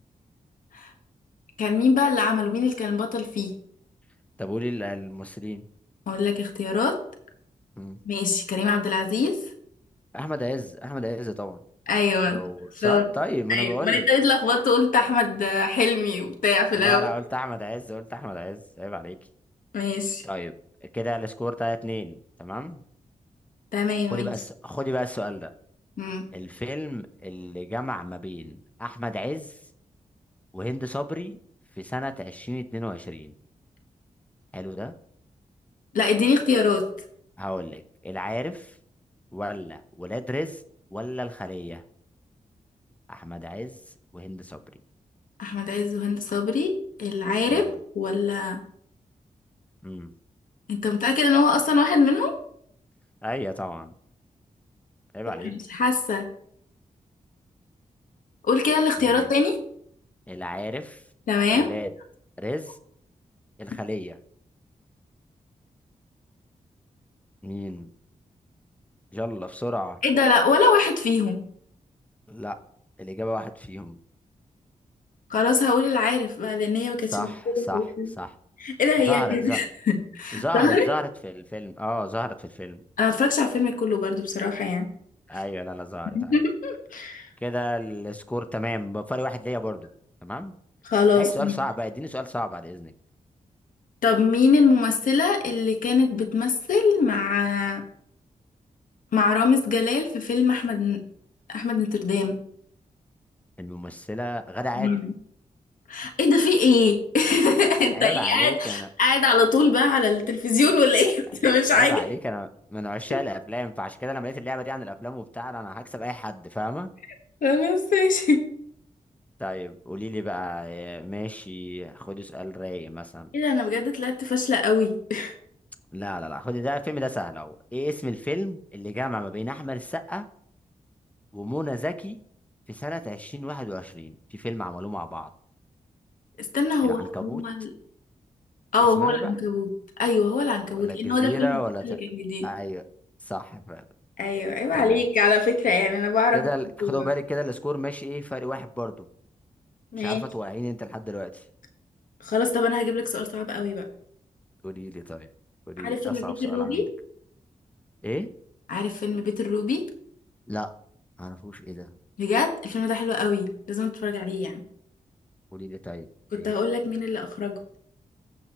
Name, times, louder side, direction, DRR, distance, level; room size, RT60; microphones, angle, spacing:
voice 1, 1.6-3.5 6.1-7.0 8.0-9.4 11.9-12.4 12.8-13.1 13.5-17.1 19.7-20.2 23.7-24.3 26.0-26.2 35.9-36.9 45.4-47.6 47.9-48.6 50.7-52.4 55.4-56.3 58.4-59.6 61.3-61.7 70.0-71.4 75.3-78.1 78.6-80.9 83.0-84.9 86.1-87.3 90.9-91.5 94.0-97.8 99.1-101.0 101.5-102.3 104.8-105.1 105.9-112.0 117.4-118.4 123.3-125.3 136.5-137.7 138.7-139.7 140.0-141.6 141.8-142.5 144.2-146.4 146.8-147.0 149.9-150.2 152.2-153.8 155.8-156.9 158.7-159.8 162.2-164.6 166.3-167.6, left 4 dB, 80° left, 5 dB, 1.5 m, -23 dB
voice 2, 4.4-5.6 7.8-8.0 10.1-11.6 12.3-14.1 16.7-19.2 20.2-20.5 20.9-22.8 24.1-25.5 26.3-29.6 30.5-31.4 31.8-33.3 34.5-34.9 37.4-38.8 39.3-40.6 40.9-41.8 43.1-43.8 44.1-44.6 47.5-47.7 49.8-50.1 53.2-53.9 55.1-55.5 59.0-59.3 60.3-61.0 61.5-61.9 62.4-62.8 63.6-64.2 67.4-67.9 69.1-70.0 72.3-72.6 73.0-74.0 77.1-77.9 78.2-78.4 79.1-79.6 80.3-82.8 85.3-86.4 87.4-89.9 90.2-90.6 91.1-92.9 103.6-104.9 107.9-108.9 111.7-116.9 119.4-123.3 125.9-130.2 131.3-132.2 132.7-135.3 136.8-137.4 138.8-139.3 140.8-141.8 142.4-142.8 143.2-143.8 144.7-145.0 146.3-149.1 150.0-151.4 154.6-155.3 155.7-156.9 158.0-158.3 160.5-160.7 161.2-161.9 165.5-166.1 166.3-166.5, left 1 dB, 10° left, 9 dB, 0.8 m, -32 dB
15.5 x 6.3 x 3.1 m, 0.67 s
wide cardioid pair, 85°, 14 cm